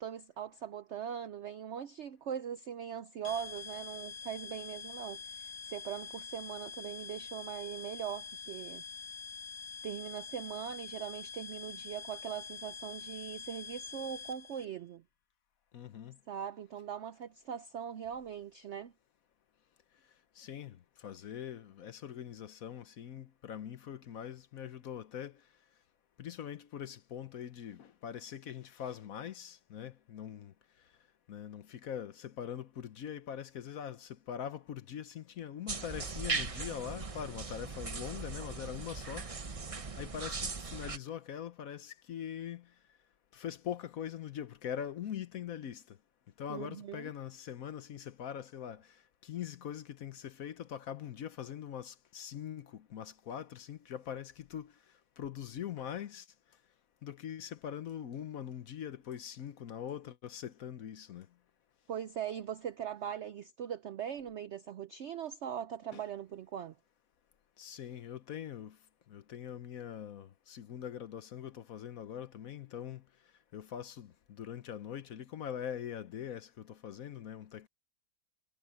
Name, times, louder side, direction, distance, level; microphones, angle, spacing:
voice 1, 0.0-8.8 9.8-15.0 16.3-18.9 46.5-47.1 61.9-66.8, right 9 dB, 90° right, 0.6 m, -41 dB
sound 1, 3.2-14.7, left 6 dB, 90° left, 2.5 m, -45 dB
voice 2, 15.7-16.2 20.4-25.4 26.2-30.5 31.3-39.3 39.9-42.7 43.3-46.0 46.4-54.7 55.2-56.3 57.0-61.3 65.9-66.0 67.6-68.8 69.1-73.0 73.5-77.7, left 9 dB, 60° left, 1.1 m, -42 dB
sound 2, 35.7-41.0, right 4 dB, 35° right, 0.6 m, -39 dB
omnidirectional pair, 1.9 m